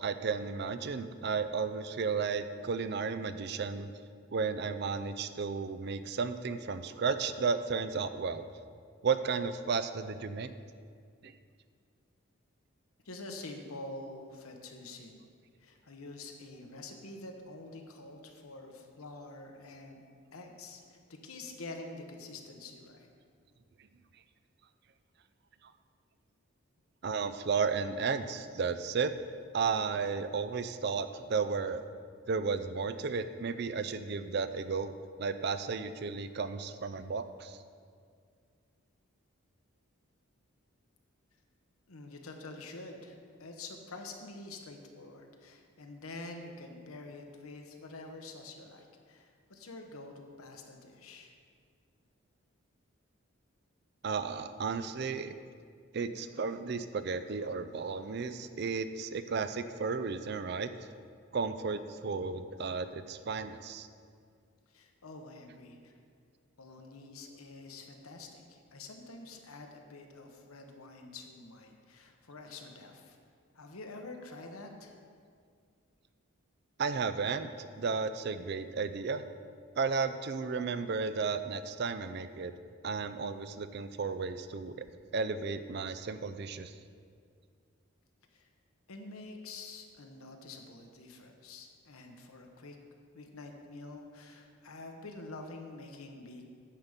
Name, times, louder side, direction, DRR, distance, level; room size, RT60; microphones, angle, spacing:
voice 1, 0.0-3.9 4.3-8.5 9.0-10.5 11.2-11.3 25.6-25.7 27.0-29.1 29.5-31.9 32.3-34.9 35.2-37.6 54.0-55.4 55.9-60.7 61.3-63.9 76.8-79.2 79.8-82.5 82.8-84.9 85.1-86.8, right 5 dB, 50° right, 11 dB, 0.4 m, -33 dB
voice 2, 13.0-15.2 15.6-20.1 20.3-23.1 41.9-51.3 64.7-65.9 66.6-73.2 73.5-75.0 88.3-88.5 88.9-92.8 93.1-96.4, left 2 dB, 85° left, 3 dB, 1.1 m, -47 dB
9.9 x 5.2 x 7.3 m, 2.1 s
head